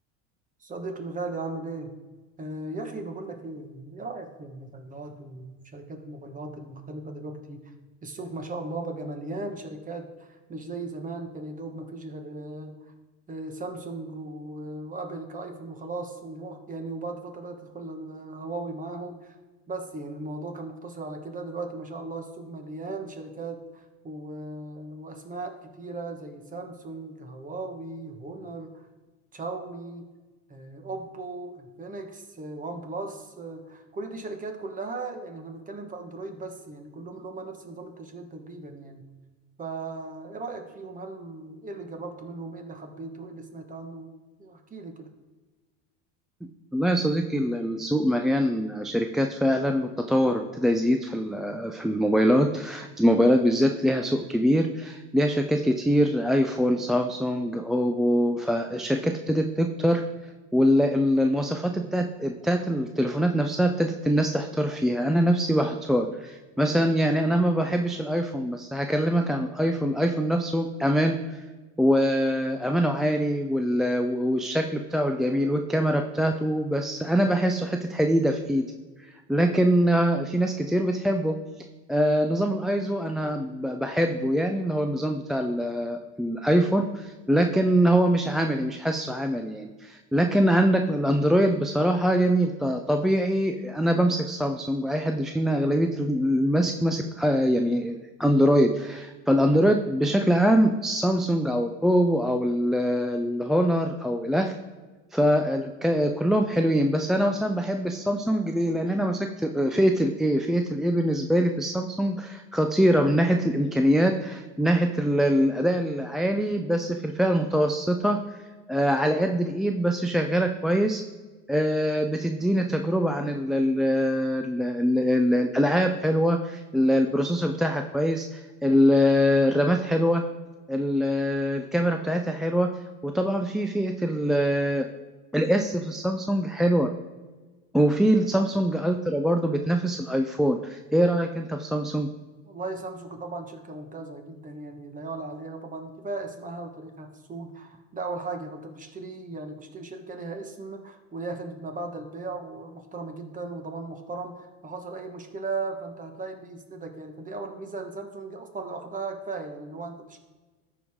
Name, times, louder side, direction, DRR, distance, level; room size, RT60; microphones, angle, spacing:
voice 1, 0.6-1.9 2.4-7.6 8.0-12.8 13.3-19.4 19.7-28.9 29.3-30.1 30.5-39.0 39.6-44.1 44.4-45.1 138.2-138.5 142.5-160.2, right 3 dB, 20° right, 5 dB, 1.3 m, -37 dB
voice 2, 46.7-60.0 60.5-71.4 71.8-78.6 79.3-81.4 81.9-104.5 105.1-118.2 118.7-121.0 121.5-130.2 130.7-132.7 133.0-134.9 135.3-136.9 137.7-142.1, equal, ahead, 4 dB, 0.3 m, -23 dB
13.0 x 4.8 x 3.6 m, 1.2 s
supercardioid pair, 110°, 35 cm